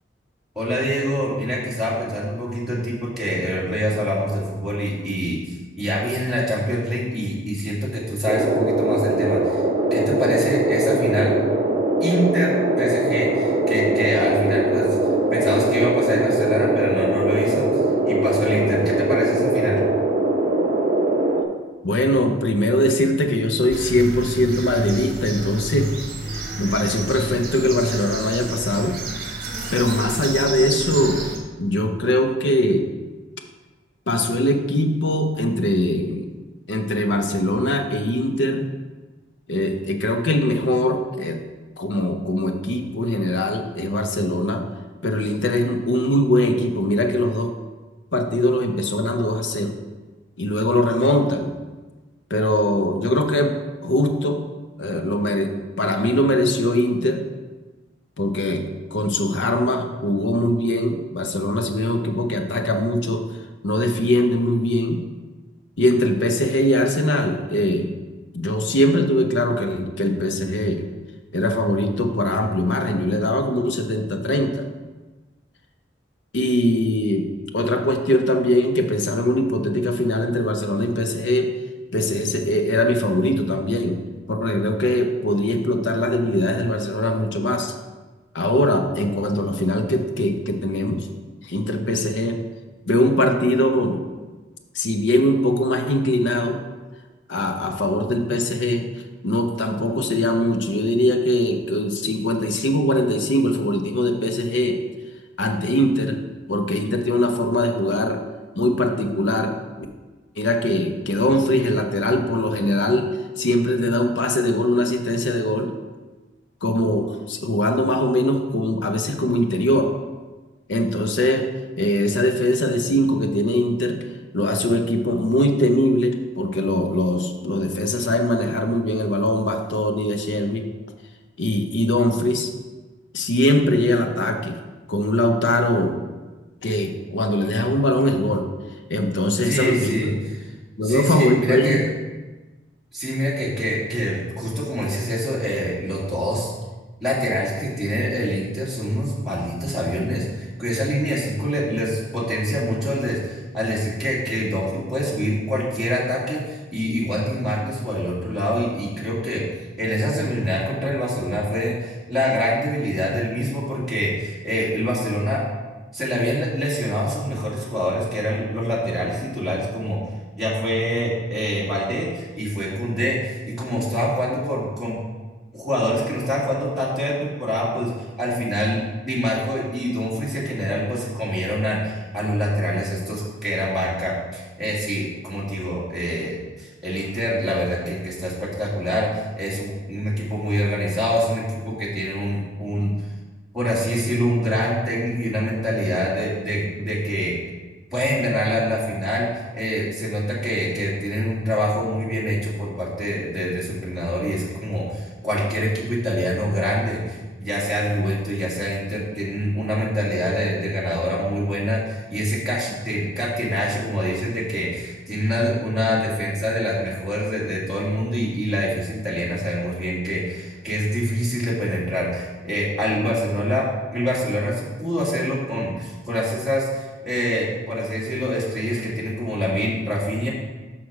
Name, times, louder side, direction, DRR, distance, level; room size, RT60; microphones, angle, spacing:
voice 1, 0.6-5.4 5.8-9.6 9.9-11.3 12.0-14.9 15.3-17.7 18.0-19.8 139.4-140.1 140.8-141.8 142.9-146.5 147.0-159.4 159.8-165.5 165.9-170.0 170.4-175.0 175.5-177.9 178.2-192.9 193.5-197.3 197.9-230.3, equal, ahead, -9 dB, 2.0 m, -25 dB
sound 1, 8.3-21.4, right 2 dB, 35° right, 0.7 m, -21 dB
voice 2, 21.8-25.9 26.3-29.0 29.7-31.2 31.6-32.9 34.1-36.2 36.7-38.7 39.5-41.4 41.8-44.6 45.0-47.5 48.1-49.8 50.4-51.5 52.3-53.5 53.8-54.4 54.8-57.2 58.2-63.2 63.6-65.0 65.8-67.9 68.3-70.9 71.3-74.7 76.3-77.3 77.5-81.5 81.9-84.0 84.3-87.7 88.3-91.0 91.4-92.4 92.9-94.0 94.7-96.6 97.3-98.9 99.2-104.8 105.4-106.2 106.5-108.2 108.6-109.5 110.4-113.1 113.4-115.7 116.6-119.9 120.7-121.5 121.8-124.0 124.3-130.6 131.4-132.5 133.1-134.6 134.9-136.0 136.6-138.5 138.9-140.1 140.8-141.8, left 1 dB, 80° left, 6 dB, 0.7 m, -21 dB
sound 2, 23.7-31.4, right 2 dB, 50° right, 1.1 m, -29 dB
6.2 x 5.8 x 4.8 m, 1.2 s
head